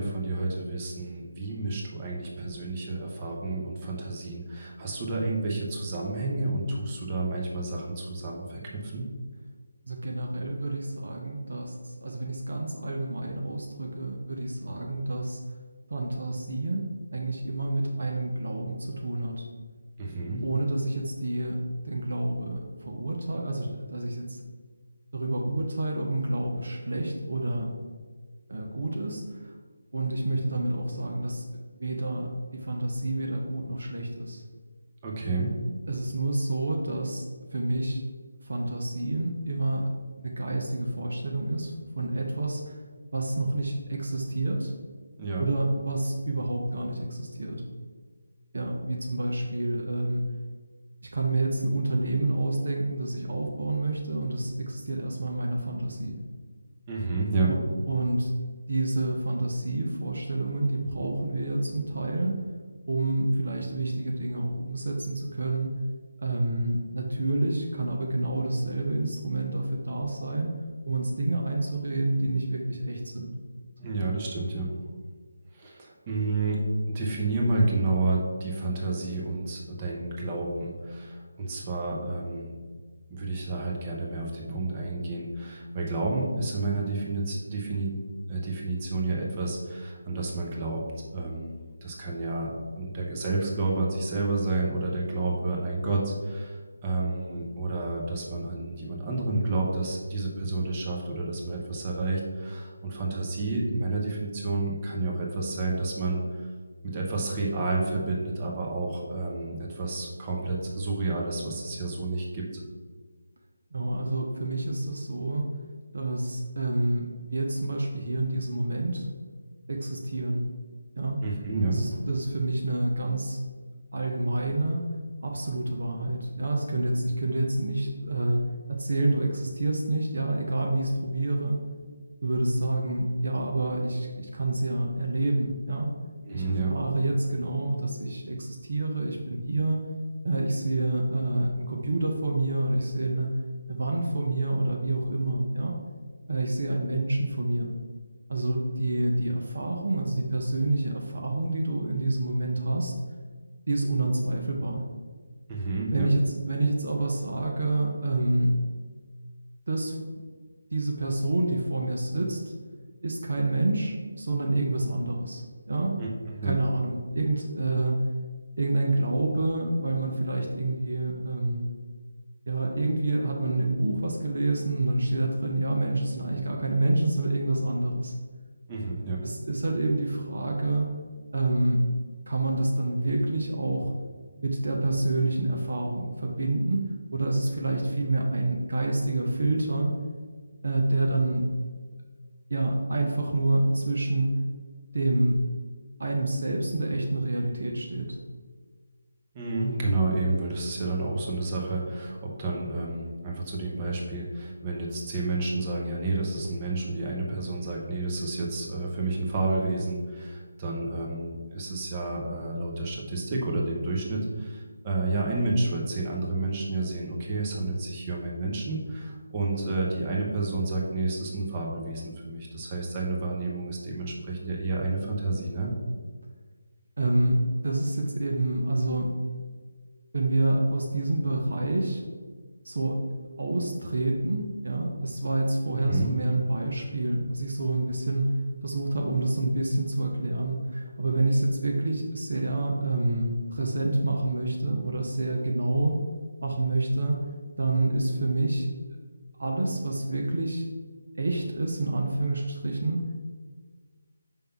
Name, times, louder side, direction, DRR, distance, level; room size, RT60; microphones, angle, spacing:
voice 1, 0.0-9.0 20.0-20.4 35.0-35.6 45.2-45.5 56.9-57.5 73.8-74.7 75.5-76.6 76.9-82.5 83.1-87.9 88.3-90.8 91.1-91.5 91.8-106.5 106.9-112.4 121.2-121.8 136.3-136.7 155.5-156.1 166.0-166.1 166.4-166.6 178.7-179.2 199.3-225.7 235.8-236.1, right 2 dB, 25° right, -2 dB, 1.1 m, -30 dB
voice 2, 9.9-15.4 15.9-19.5 20.4-24.4 25.1-27.7 28.5-29.5 29.9-31.5 31.7-34.4 35.9-37.3 37.5-38.0 38.4-42.8 43.1-44.7 45.4-47.6 48.5-50.2 51.1-56.2 57.5-57.6 57.9-58.3 58.7-62.4 62.9-65.8 66.2-70.5 70.8-73.3 73.8-74.0 113.7-115.5 115.9-119.1 119.7-120.5 121.0-121.2 121.7-123.4 123.9-124.9 125.2-128.4 128.7-131.6 132.2-135.9 136.3-139.8 140.2-143.4 143.7-145.8 146.3-147.7 148.3-152.9 153.7-154.8 155.9-158.6 159.7-160.2 160.7-162.4 163.0-166.0 166.4-168.0 168.6-171.7 172.5-178.1 179.2-180.9 181.3-181.8 182.3-183.9 184.4-189.9 190.6-191.5 192.5-194.4 194.9-195.4 196.0-198.2 227.0-229.1 230.1-232.0 232.6-233.0 233.4-238.4 238.6-246.0 246.4-247.2 247.6-248.7 249.4-250.7 251.2-253.1, right 2 dB, 55° right, 0 dB, 0.8 m, -28 dB
5.5 x 3.5 x 5.7 m, 1.5 s
figure-of-eight pair, 155°, 0 cm